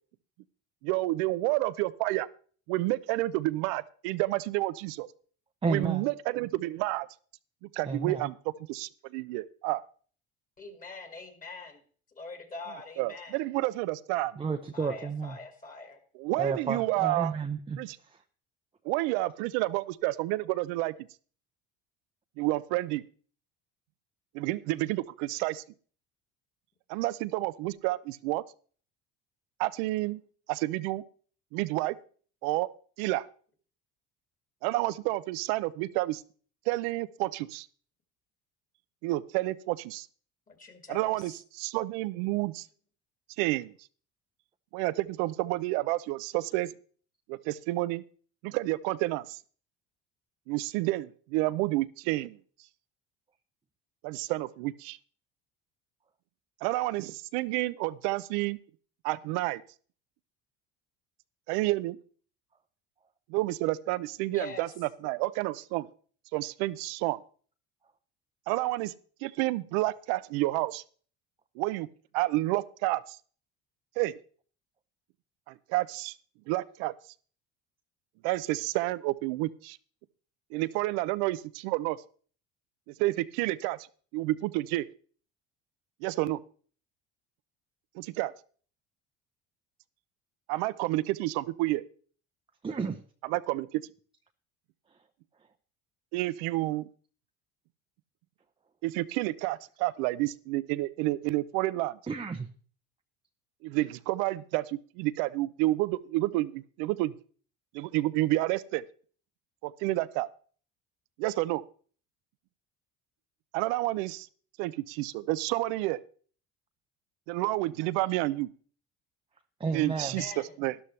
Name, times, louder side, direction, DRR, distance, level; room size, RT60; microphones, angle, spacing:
voice 1, 0.8-2.3 2.7-5.1 5.7-7.1 7.7-8.3 8.7-9.8 13.0-14.4 16.2-17.4 17.8-18.0 18.8-20.9 22.4-23.0 24.3-25.6 26.9-28.4 29.6-30.2 30.5-31.0 31.5-32.0 32.4-32.7 33.0-33.3 34.6-36.2 36.7-37.7 39.0-40.1 40.9-42.7 43.4-43.7 44.7-46.7 47.3-48.0 48.4-49.4 50.5-52.4 54.0-55.0 56.6-58.6 59.0-59.6 61.5-62.0 63.3-65.9 66.3-67.2 68.5-68.9 69.2-70.8 71.6-71.9 72.1-73.2 74.0-74.2 75.5-76.1 76.5-76.9 78.2-79.8 80.5-82.0 83.0-83.8 84.1-84.9 86.0-86.4 87.9-88.3 90.5-91.8 93.3-93.8 96.1-96.9 98.8-102.0 103.6-107.1 107.7-108.8 109.6-110.3 111.2-111.6 113.5-114.3 114.6-116.0 117.3-118.5 119.7-120.3 120.6-120.7, right 18 dB, 85° right, 18 dB, 0.6 m, -29 dB
voice 2, 5.6-6.1 7.8-8.3 14.4-15.4 16.4-18.2 92.6-93.0 102.1-102.5 119.6-120.2, right 5 dB, 20° right, 5 dB, 0.7 m, -32 dB
voice 3, 10.6-11.8 12.2-13.4 14.7-16.0 40.5-41.4 64.3-64.6 120.0-120.6, left 3 dB, 25° left, 5 dB, 2.3 m, -44 dB
12.5 x 11.5 x 3.2 m, 0.44 s
supercardioid pair, 105°, 30 cm